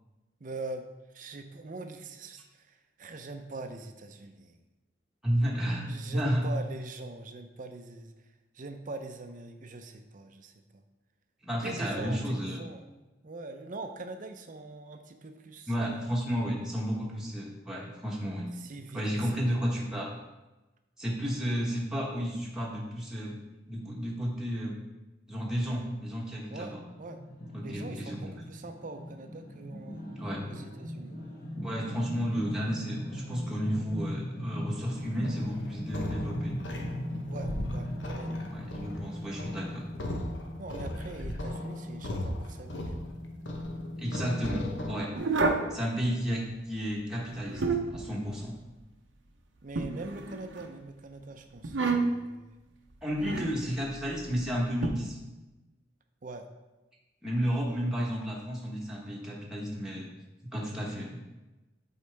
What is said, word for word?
Bah, j'ai- pour moi, le- j'aime pas les États-Unis. J'aime pas les gens, j'aime pas les, j'aime pas les Américains. Je sais pas, je sais pas. Mais après, T'es c'est des la même gens, t'es chose. des euh, gens. Ouais, non, au Canada, ils sont un petit peu plus Ouais, euh, franchement, oui. Ils sont beaucoup plus. euh, Ouais, franchement, oui. Ouais, j'ai compris de quoi civilisés. tu parles. C'est plus, euh, c'est pas, oui, tu parles de plus euh, du, co- du côté, euh, genre des gens, des gens qui habitent Ouais, là-bas. ouais. Ok, Les gens, ok, ils sont j'ai beaucoup compris. plus sympas au Canada qu'aux Ouais, États-Unis. ouais, franchement, le Canada, c'est, je pense qu'au niveau euh, euh, ressources humaines, c'est beaucoup plus dé- développé. Ouais, ouais, t'as raison. Ouais, je pense, ouais, je suis d'accord. Non, mais après, les États-Unis, c'est chacun pour sa ville. Exactement, ouais. C'est un pays qui est, qui est capitaliste à cent pour cent. Mais même le Canada, même le Canada, je pense, c'est... On dit que c'est capitaliste, mais c'est un peu mix. Ouais, Même l'Europe, ouais. même par exemple la France, on dit que c'est un pays capitaliste, mais c'est pas tout à fait.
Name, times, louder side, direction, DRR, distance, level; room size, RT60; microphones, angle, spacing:
voice 1, 0.4-0.9 1.1-4.6 5.9-8.1 8.5-10.8 11.6-12.9 13.2-16.1 18.6-19.5 26.5-27.2 27.6-30.1 30.5-31.2 37.3-38.5 40.6-42.9 44.2-44.3 49.6-52.5 53.3-53.8 56.2-56.5 57.7-57.8, right 2 dB, 45° right, 7 dB, 0.6 m, -43 dB
voice 2, 5.2-6.4 11.4-12.6 15.7-18.5 18.9-20.1 21.0-23.3 23.7-24.7 25.3-26.8 27.5-28.3 30.2-30.4 31.6-36.5 38.4-39.9 44.0-45.1 45.7-47.6 47.9-48.6 53.0-55.2 57.2-60.1 60.4-61.2, equal, 5° right, -5 dB, 1.2 m, -32 dB
sound 1, 26.8-38.5, equal, 50° left, 1.5 m, -39 dB
sound 2, 34.9-44.9, left 1 dB, 75° left, 0.9 m, -37 dB
sound 3, 45.1-45.7 47.2-48.0 49.8-50.7 51.6-52.3 53.2-53.6 54.8-54.9, right 3 dB, 85° right, 0.8 m, -29 dB
8.2 x 4.8 x 3.4 m, 1.1 s
head